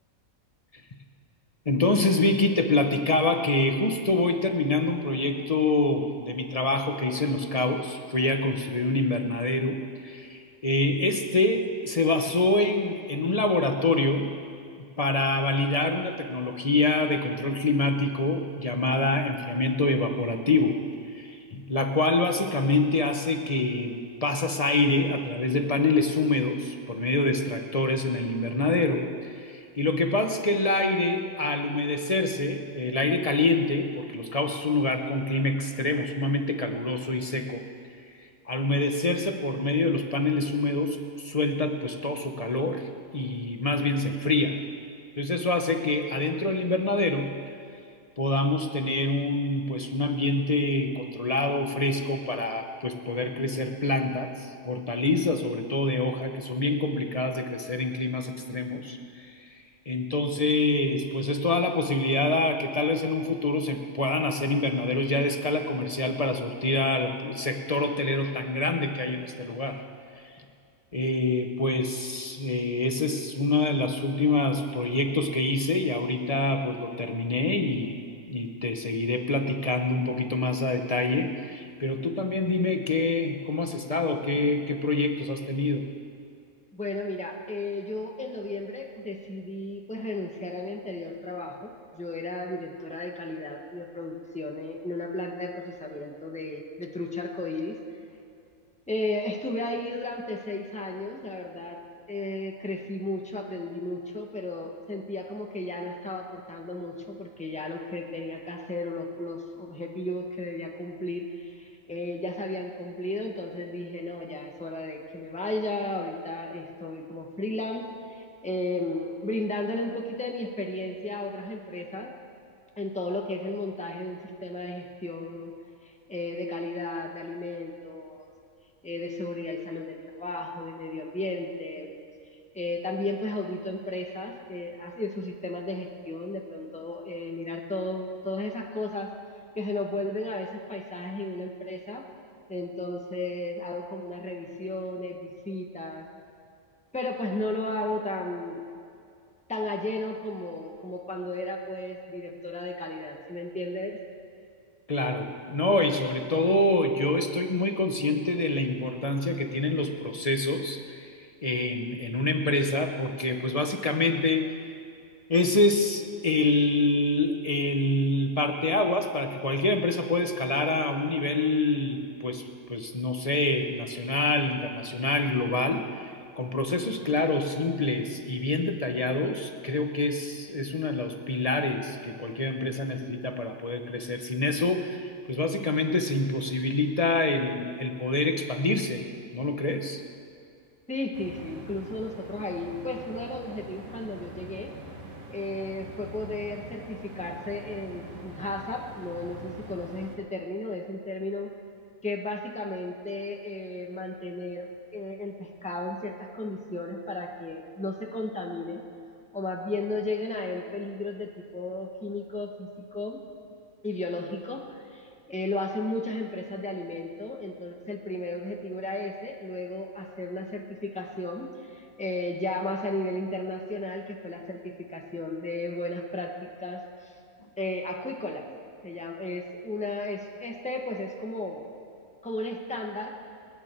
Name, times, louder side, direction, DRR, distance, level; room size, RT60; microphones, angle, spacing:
voice 1, 1.7-14.3 14.8-20.8 21.1-37.6 38.5-44.6 45.2-47.3 48.2-59.4 59.9-69.8 70.9-78.0 78.3-85.8 154.9-161.1 161.4-164.5 165.3-172.4 172.7-176.1 176.4-189.1 189.3-190.0, left 2 dB, 30° left, 5 dB, 0.9 m, -26 dB
voice 2, 86.7-97.8 98.9-122.1 122.8-125.5 126.1-128.3 128.8-131.9 132.5-139.1 139.5-142.1 142.5-146.1 146.9-148.6 149.5-154.0 190.9-194.7 195.3-201.5 202.0-208.8 209.3-213.2 213.8-227.1 227.6-228.5 228.8-231.6 232.2-233.1, left 2 dB, 5° left, 1 dB, 1.2 m, -34 dB
sound 1, 191.1-200.2, equal, 75° right, 2.3 m, -43 dB
27.0 x 9.3 x 4.5 m, 2.3 s
omnidirectional pair, 1.5 m